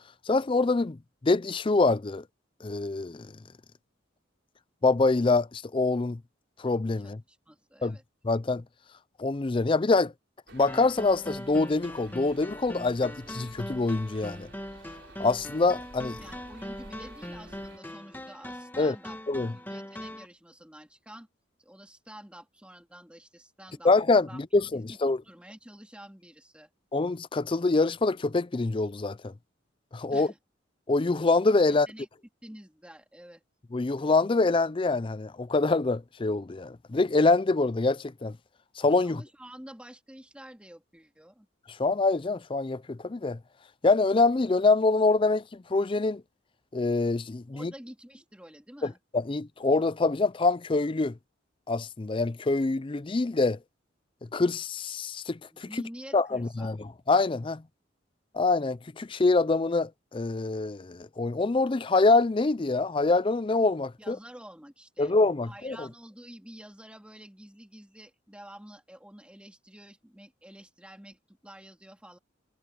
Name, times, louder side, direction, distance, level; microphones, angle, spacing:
voice 1, 0.3-2.2 2.6-3.3 4.8-6.2 6.6-7.2 7.8-8.0 8.2-8.6 9.2-10.1 10.5-14.5 15.2-16.2 18.8-19.0 19.3-19.5 23.8-25.2 26.9-29.3 29.9-30.3 30.9-31.9 33.7-38.4 38.8-39.2 41.7-43.4 43.8-46.2 46.7-47.7 48.8-51.2 51.7-53.6 54.3-55.7 56.1-56.8 57.1-57.6 58.3-64.2 65.0-65.9, left 3 dB, 25° left, 0.4 m, -25 dB
voice 2, 7.0-8.0 16.2-19.2 19.5-21.3 21.6-23.9 24.3-24.4 24.7-25.0 25.2-26.7 30.1-30.4 31.7-32.1 32.4-33.4 39.0-41.5 47.5-49.0 55.5-56.8 64.0-65.1 65.4-72.2, right 1 dB, 5° right, 2.6 m, -49 dB
sound 1, 10.5-17.8, right 2 dB, 65° right, 5.1 m, -52 dB
sound 2, 10.7-20.3, left 1 dB, 10° left, 1.9 m, -41 dB
head